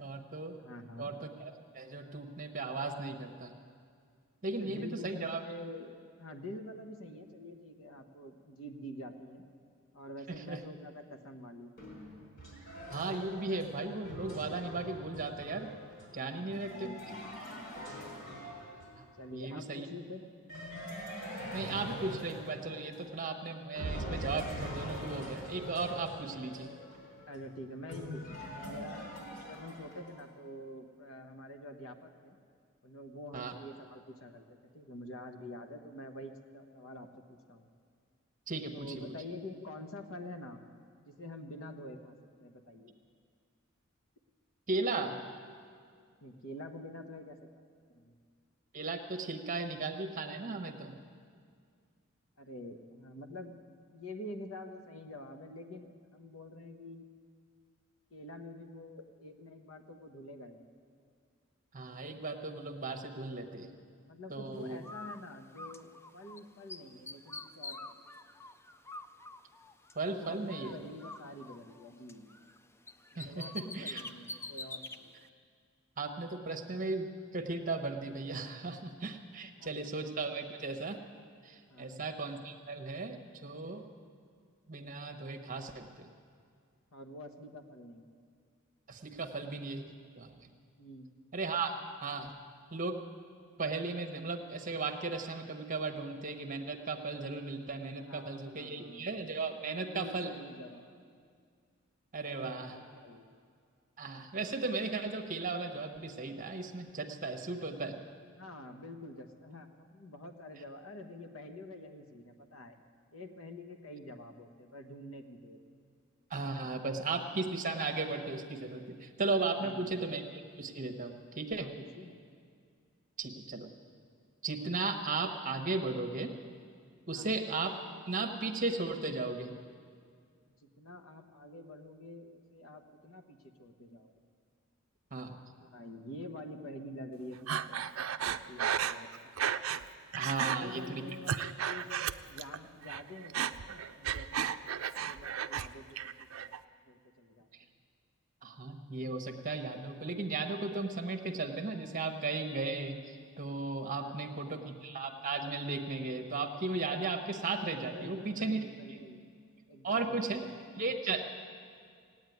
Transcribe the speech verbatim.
और तो हाँ और हाँ। तो क्या होता है जो टूटने पे आवाज नहीं करता। लेकिन ये भी तो दिल सही जवाब है। हाँ, दिल वाला भी सही है, चलिए ठीक है, आपको जीत दी जाती है। और वैसे मैं सोच रहा था कसम वाली। हाँ ये भी है भाई, वो लोग वादा निभा के भूल जाते हैं यार, ध्यान ही नहीं रखते। चलिए ये भी आप सही पूछिए है। फिर। नहीं आप पूछ रहे एक बार, चलो ये तो थोड़ा आपने, मैं इसमें जवाब दोनों को हो गया, एक और आप पूछ लीजिए। अच्छा ठीक है, मैं ही पूछता हूँ। मेरा जब हम छोटे थे ना तो अ, हमारे जो अध्यापक थे उन लोग वो हमसे ये हाँ सवाल पूछा करते थे, ठीक है, मुझे आज भी याद है, तो मैं वही सवाल आपसे पूछता हूँ। ठीक है, तो पूछिए बताइए पूछिए। कि कौन सा फल है ना जिसे हम बिना धोए खा सकते हैं, बताइए। केला। नहीं, केला को बिना धोए कैसे खा सकते हैं? केला तो छिलका निकाल के खाना है ना हमें तो। अरे हाँ, मतलब ये भी एक हिसाब से सही जवाब है, लेकिन हम बोल रहे हैं कि केला में भी वो एक ना एक बार तो वो धुलेगा ही। हाँ एक बार तो वो लोग बाहर से धुल लेते हैं मतलब तो। वो ऐसा है ना जो फल फल नहीं है लेकिन कुछ और है। फल फल फल नहीं नहीं है। बदली, बस सारी बदल दिया जी। मतलब ऐसे ही फल नहीं है, कोई और है। आपने तो प्रश्न में ही कठिनता भर दी भैया। चलिए सोचता हूँ मैं कुछ ऐसा। हाँ ऐसा बताइए। कौन सा फल है जो बिना धोए खा सकते हैं? और वो असली का फल नहीं है। असली का फल भी नहीं है वहाँ पे। हम्म। अरे हाँ। हाँ लोग पहेली में मतलब ऐसे वाक्य रचना में कभी कभार ढूंढते हैं कि मेहनत का फल जरूर मिलता है, मेहनत का हाँ फल हाँ जरूर, हाँ, यही है जवाब, मेहनत का फल। सही जवाब। अरे वाह। मेहनत का फल। हाँ, वैसे तो मेरे ख्याल से वो केला वाला जवाब भी सही था, इसमें जचता है, सूट होता है। हाँ बिल्कुल जस्ट, हाँ आपने बहुत सारे जवाब, अरे देखिए पहेलियों का यही सीन है, पता है, एक पहेली के कई जवाब होते हैं, बस ढूंढने की देर है। हाँ बस आप किस दिशा में आगे बढ़ते हो उसकी जरूरत है। चलो अब आपने पूछे तो हाँ मैं पूछ ही देता हूँ, ठीक है। हाँ पूछिए। ठीक है चलो। जितना आप आगे बढ़ोगे उसे हाँ, आप अपना पीछे छोड़ते जाओगे। जितना आप आगे बढ़ोगे उसे आप उतना पीछे छोड़ते जाओगे। हाँ। हाँ, ये वाली पहेली लग रही है थोड़ी टफ, लग रही है। हाँ ये थोड़ी। लेकिन ये जब याद यादें होती है ना, हम जैसे छोटे थे तो यादों को पीछे छोड़ छोड़ते चले जाते हैं। हाँ ये हो सकता है यादों को, लेकिन यादों को तो हम समेट के चलते ना, जैसे आप कहीं गए तो आपने फोटो खींचा, आप ताजमहल देखने गए तो आपकी वो यादें आपके साथ रह जाती है, वो पीछे नहीं बिल्कुल, छूटती। और बिल्कुल कुछ है? सही। ये च,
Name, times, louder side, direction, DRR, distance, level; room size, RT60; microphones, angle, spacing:
voice 1, 0.0-0.6 1.0-3.5 4.4-5.4 10.3-10.6 12.9-15.7 16.1-16.9 19.0-19.9 21.5-26.7 33.3-33.5 38.5-39.0 44.7-45.2 48.7-50.9 61.7-63.7 64.3-64.8 69.9-70.8 73.2-74.0 76.0-81.0 81.4-83.8 84.7-86.1 88.9-89.8 90.2-90.5 91.3-92.3 92.7-93.0 93.6-100.3 102.1-102.7 104.0-108.0 116.3-121.7 123.2-123.7 124.4-126.3 127.1-127.7 128.1-129.5 135.1-135.4 140.2-141.0 141.4-141.5 148.4-158.6 158.9-159.0 159.8-160.4 160.8-161.3, right 3 dB, 40° right, 5 dB, 1.1 m, -36 dB
voice 2, 0.6-1.1 4.6-9.4 9.9-11.7 16.2-17.6 19.2-20.3 27.3-29.1 29.5-32.4 32.8-34.4 34.7-37.7 38.7-40.6 41.0-42.9 46.2-47.4 47.9-48.2 52.4-53.5 53.9-57.1 58.1-60.7 64.0-68.0 70.1-72.3 73.1-75.1 79.6-79.7 81.7-82.0 86.9-88.1 90.8-91.2 98.0-99.1 99.6-101.0 102.2-103.3 108.4-112.8 113.1-115.6 119.5-120.1 121.5-122.2 127.1-127.4 130.6-134.1 135.6-137.8 138.2-139.3 140.3-146.1 146.4-146.5 146.9-147.7 154.0-154.8 157.9-159.2 159.7-160.8, left 1 dB, 75° left, 6 dB, 1.2 m, -47 dB
sound 1, 11.8-19.2 20.5-23.3 23.8-30.2, equal, 50° left, 4.3 m, -43 dB
Bird, 64.8-66.4 66.7-70.1 70.5-72.6 72.9-75.0, left 2 dB, 10° left, 0.4 m, -46 dB
Breathing, 137.5-139.9 140.1-140.6 141.0-142.6 142.8-145.7 146.0-146.6, right 8 dB, 70° right, 0.5 m, -34 dB
17.0 x 9.2 x 9.3 m, 2.1 s
head